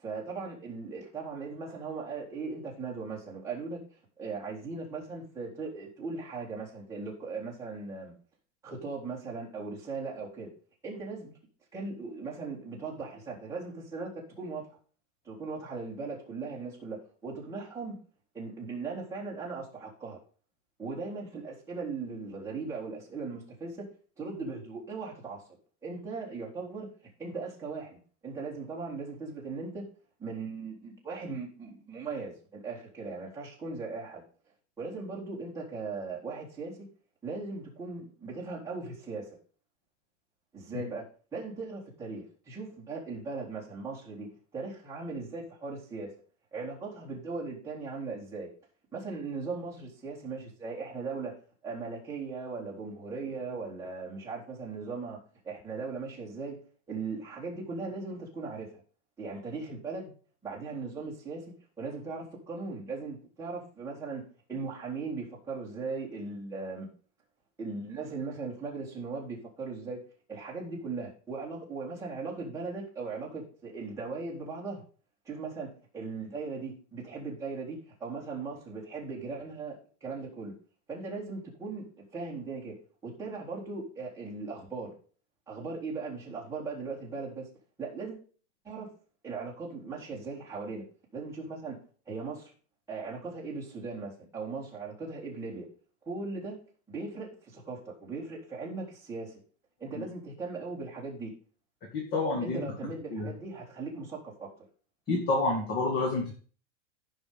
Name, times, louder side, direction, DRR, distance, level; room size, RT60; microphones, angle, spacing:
voice 1, 0.0-3.8 4.2-8.1 8.6-10.5 10.8-11.3 11.7-14.7 15.3-18.0 18.3-20.2 20.8-23.9 24.2-25.4 25.8-26.9 27.2-29.9 30.2-34.2 34.8-36.8 37.2-39.3 40.5-41.1 41.3-46.1 46.5-48.5 48.9-51.4 51.6-56.6 56.9-58.8 59.2-60.1 60.4-64.2 64.5-66.9 67.6-70.0 70.3-74.8 75.3-80.5 80.9-81.9 82.1-82.8 83.0-84.9 85.5-87.5 87.8-88.2 88.6-88.9 89.2-90.8 91.1-91.8 92.1-92.5 92.9-95.7 96.1-96.6 96.9-99.4 99.8-101.3 102.4-104.5, right 4 dB, 5° right, -6 dB, 3.6 m, -38 dB
voice 2, 101.9-102.6 103.1-103.3 105.1-106.3, left 2 dB, 25° left, 1 dB, 1.9 m, -28 dB
15.5 x 5.7 x 3.6 m, 0.39 s
supercardioid pair, 160°, 39 cm